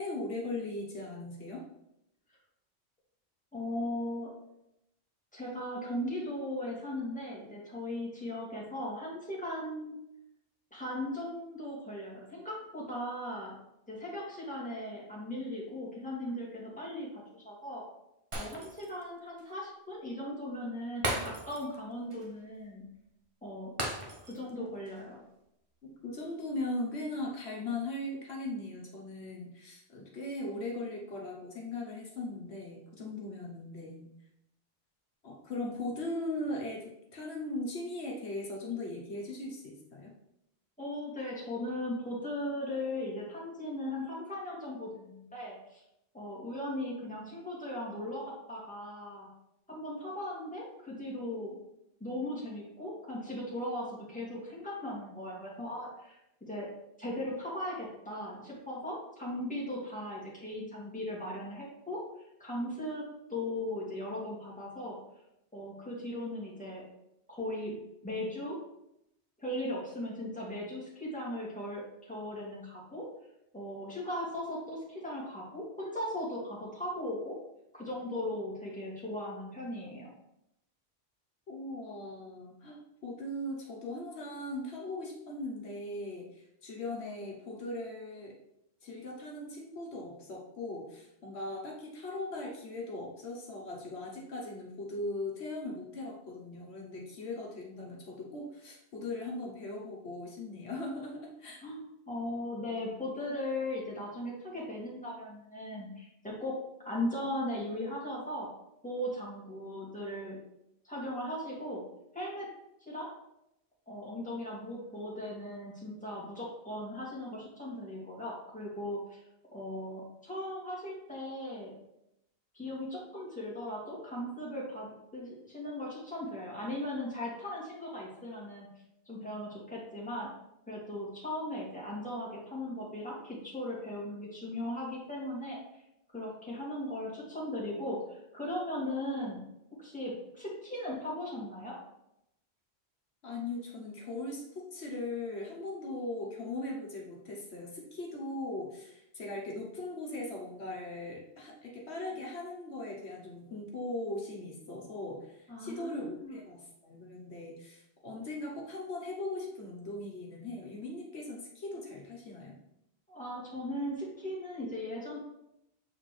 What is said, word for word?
꽤 오래 걸리지 않으세요? 어 제가 경기도에 사는데 이제 저희 지역에서 한 시간 반 정도 걸려요. 생각보다 이제 새벽 시간에 안 밀리고 기사님들께서 빨리 가 주셔서 어 한 시간 한 사십 분 이 정도면은 좀 가까운 강원도는 어 그 정도 걸려요. 그 정도면 꽤나 갈 만할 하겠네요. 저는 어 꽤 오래 걸릴 거라고 생각을 했었는데 그 정도면 네. 어 그럼 보드에 대 타는 취미에 대해서 좀 더 얘기해 주실 수 있어요? 어 네. 저는 보드를 이제 탄 지는 한 삼사 년 정도 됐는데 어 우연히 그냥 친구들이랑 놀러 갔다가 한 번 타 봤는데 그 뒤로 너무 재밌고 그냥 집에 돌아와서도 계속 생각나는 거예요. 그래서 '아 이제 제대로 타 봐야겠다.' 싶어서 장비도 다 이제 개인 장비를 마련을 했고 강습도 이제 여러 번 받아서 어 그 뒤로는 이제 거의 매주 별일이 없으면 진짜 매주 스키장을 겨울 겨울에는 가고 어 휴가 써서 또 스키장을 가고 혼자서도 가서 타고 오고 그 정도로 되게 좋아하는 편이에요. 우와. 보드 저도 항상 타 보고 싶었는데 주변에 보드를 즐겨 타는 친구도 없었고 뭔가 딱히 타러 갈 기회도 없었어 가지고 아직까지는 보드 체험을 못 해 봤거든요. 그런데 기회가 된다면 저도 꼭 보드를 한번 배워 보고 싶네요. 어 네. 보드를 이제 나중에 타게 되신다면은 이제 꼭 안전에 유의하셔서 보호 장구들을 착용을 하시고 헬멧이랑 어 엉덩이랑 무릎 보호대는 진짜 무조건 하시는 걸 추천드리고요. 그리고 어 처음 하실 때 비용이 쪼끔 들더라도 강습을 받으시 시는 걸 추천드려요. 아니면은 잘 타는 친구가 있으면은 좀 배우면 좋겠지만 그래도 처음에 이제 안전하게 타는 법이랑 기초를 배우는 게 중요하기 때문에 그렇게 하는 걸 추천드리고 그러면은 혹시 스키는 타 보셨나요? 아니요. 저는 겨울 스포츠를 한 번도 경험해 보질 못했어요. 스키도 제가 이렇게 높은 곳에서 뭔가를 하 이렇게 빠르게 하는 거에 대한 좀 공포심이 있어서 시도를 못 해 아. 봤어요. 그런데 언젠가 꼭 한번 해 보고 싶은 운동이기는 해요. 유미 님께서는 스키도 잘 타시나요? 아 저는 스키는 이제 예전에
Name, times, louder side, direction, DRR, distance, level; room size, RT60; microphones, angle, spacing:
voice 1, 0.0-1.6 24.4-24.5 25.8-34.1 35.2-40.1 81.5-88.3 88.8-101.6 143.2-162.6, left 2 dB, 75° left, -1 dB, 1.3 m, -39 dB
voice 2, 3.5-4.3 5.3-10.0 10.7-13.5 13.9-17.8 18.3-22.8 23.4-23.7 24.3-25.2 40.8-45.8 46.1-48.2 48.5-49.3 49.7-51.6 52.0-56.2 56.5-56.7 57.0-62.0 62.4-63.0 63.3-65.0 65.5-66.8 67.3-67.8 68.0-68.6 69.4-73.1 73.5-77.3 77.7-80.1 101.6-106.5 106.8-108.5 108.8-110.4 110.8-111.8 112.1-112.5 112.8-113.1 113.9-119.2 119.5-121.7 122.5-128.7 129.1-130.3 130.7-135.8 136.1-139.4 139.8-141.8 155.5-156.4 163.1-165.2, left 1 dB, 5° left, -6 dB, 2.0 m, -38 dB
Shatter, 18.3-19.0 19.4-19.5 21.0-21.8 22.1-22.3 23.8-24.5 24.9-25.0, right 1 dB, 30° right, 1.0 m, -36 dB
7.0 x 4.3 x 3.2 m, 0.83 s
omnidirectional pair, 1.1 m